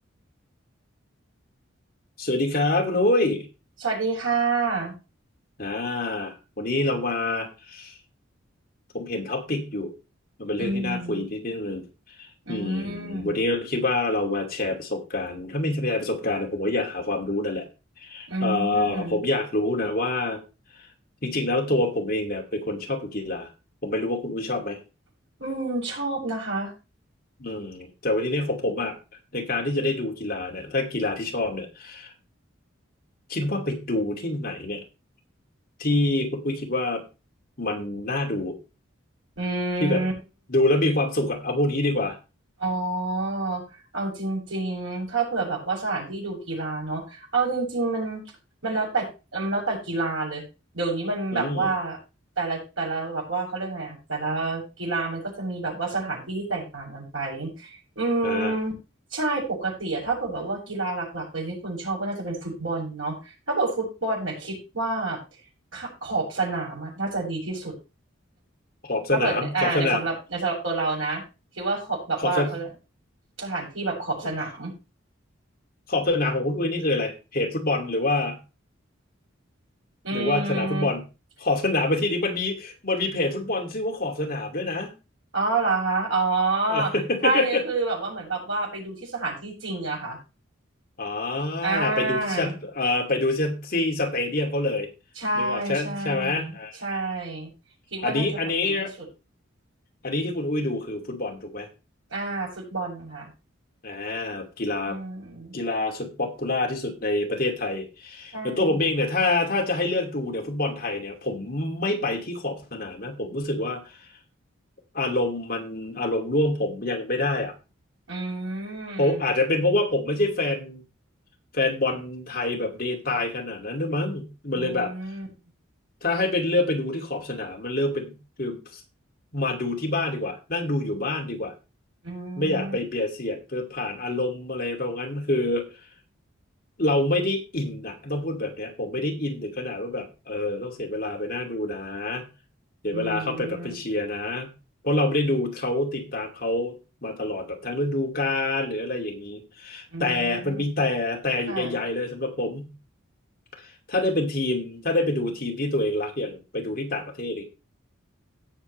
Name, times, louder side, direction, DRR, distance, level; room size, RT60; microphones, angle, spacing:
voice 1, 2.2-3.4 5.6-7.9 8.9-9.9 10.4-11.9 12.5-17.7 18.0-20.4 21.2-23.5 23.8-24.8 27.4-29.0 29.3-32.1 33.3-34.8 35.8-37.0 37.6-38.6 39.8-40.0 40.5-42.2 51.3-51.7 58.2-58.5 68.8-70.0 72.2-72.6 75.9-78.4 80.1-81.0 81.4-84.9 86.7-87.6 91.0-94.9 95.4-97.0 98.0-98.9 100.0-101.7 103.8-105.0 105.5-114.0 114.9-117.5 119.0-120.8 121.5-124.9 126.0-128.8 129.3-131.5 132.4-135.7 136.8-142.2 142.8-144.5 144.8-146.8 147.0-152.7 153.6-157.4, left 2 dB, 45° left, 1 dB, 2.6 m, -26 dB
voice 2, 3.8-5.0 10.6-11.3 12.4-13.4 18.3-19.2 25.4-26.7 39.4-40.1 42.6-48.2 48.6-50.4 50.7-52.0 52.4-58.7 59.1-65.2 65.7-67.7 69.1-71.2 71.6-72.7 73.4-74.7 80.0-80.9 85.3-86.9 87.2-90.2 91.6-92.5 95.2-97.5 97.9-98.9 102.1-103.3 104.9-105.6 108.3-108.9 118.1-119.2 124.5-125.3 132.0-132.8 142.9-143.7 149.9-150.6 151.5-151.8, right 3 dB, 80° right, -2 dB, 7.6 m, -28 dB
17.5 x 6.8 x 3.3 m, 0.29 s
head